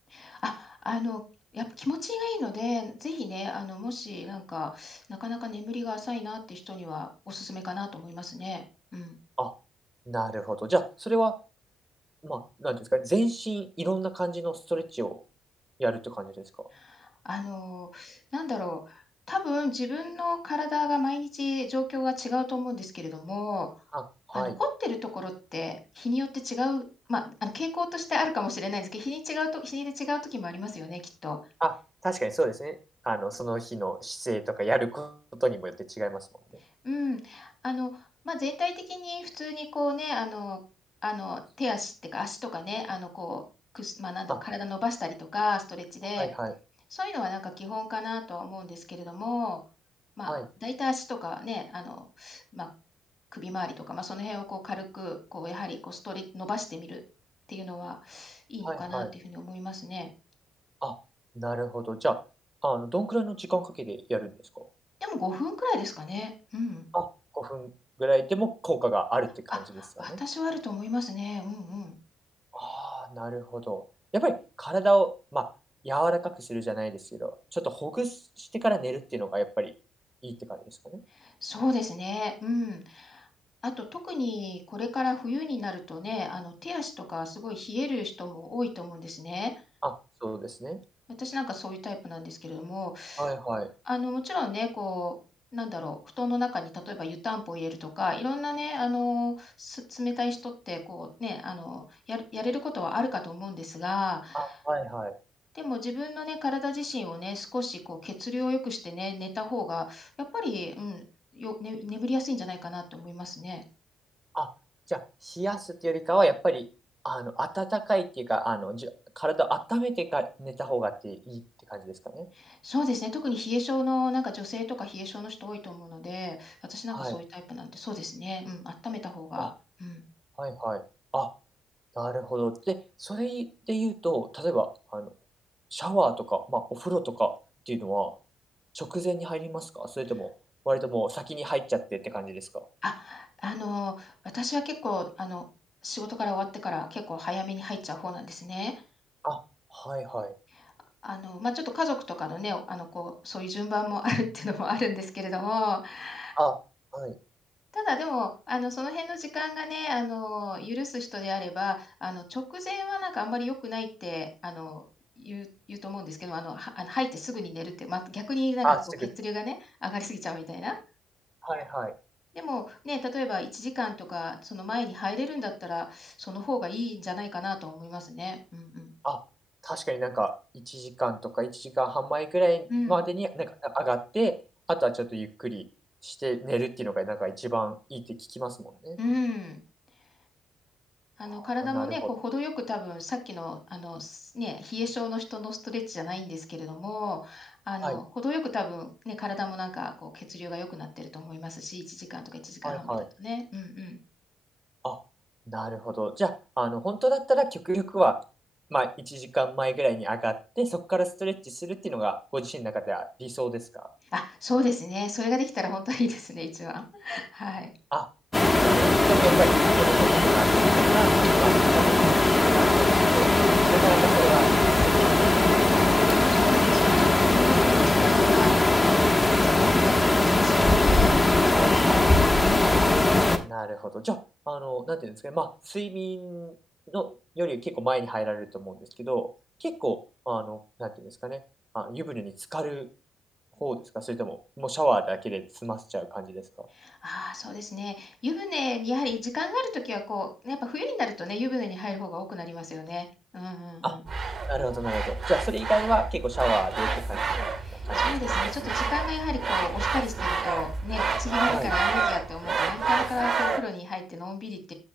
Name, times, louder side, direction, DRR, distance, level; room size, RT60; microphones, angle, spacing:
voice 1, 0.1-1.2 1.5-8.6 8.9-9.2 16.7-23.7 24.3-26.8 27.1-31.4 36.8-40.6 41.0-43.4 43.7-46.3 46.9-49.6 50.2-52.7 53.3-57.0 57.5-60.1 65.0-66.8 69.5-72.0 81.1-83.3 83.6-89.5 91.2-93.3 93.9-95.2 95.5-104.6 105.5-111.0 111.3-113.6 122.3-129.5 129.8-130.0 142.8-145.4 145.8-148.7 151.0-156.3 157.7-164.9 165.2-168.7 169.2-170.7 172.3-178.9 182.7-183.1 189.0-189.6 191.2-204.0 214.1-217.7 226.1-231.7 246.7-253.1 253.3-254.0 257.6-264.7, left 3 dB, 35° left, 7 dB, 2.7 m, -33 dB
voice 2, 10.1-11.3 12.2-15.2 15.8-16.3 23.9-24.0 24.3-24.6 31.6-31.7 32.0-32.7 33.0-36.3 44.3-44.4 46.2-46.5 50.2-50.4 58.6-59.1 60.8-60.9 61.3-62.1 62.6-64.6 66.9-67.0 67.3-67.7 68.0-69.6 70.1-70.2 72.5-73.8 74.1-75.4 75.8-79.7 80.2-80.6 80.8-81.0 89.8-89.9 90.2-90.8 93.2-93.7 104.3-105.1 114.3-114.5 114.9-116.7 117.0-118.9 119.2-121.4 121.7-122.3 126.9-127.2 129.4-129.5 130.4-130.8 131.1-131.3 132.0-134.7 134.9-135.1 135.7-137.3 137.7-138.1 138.7-140.3 140.6-142.6 149.2-149.4 149.7-150.3 156.4-156.5 156.9-157.1 168.6-168.8 171.4-171.9 179.0-179.2 179.6-184.3 184.7-185.6 186.0-189.0 191.3-192.1 197.7-198.0 202.6-203.0 204.8-205.0 205.5-208.1 208.7-213.9 217.9-218.0 218.6-221.1 221.4-223.3 223.7-225.7 231.5-232.1 232.7-232.9 233.4-234.2 234.5-236.5 236.9-239.3 239.6-240.0 240.2-241.4 241.7-242.9 243.6-246.4 253.8-253.9 254.5-257.2 257.9-258.1 261.5-261.7, right 1 dB, 15° right, 9 dB, 1.5 m, -29 dB
sound 1, 218.3-233.4, left 2 dB, 20° left, 1.2 m, -20 dB
sound 2, 254.1-263.6, right 5 dB, 45° right, 1.4 m, -28 dB
12.5 x 9.2 x 2.3 m, 0.30 s
cardioid pair, 90°, 0 cm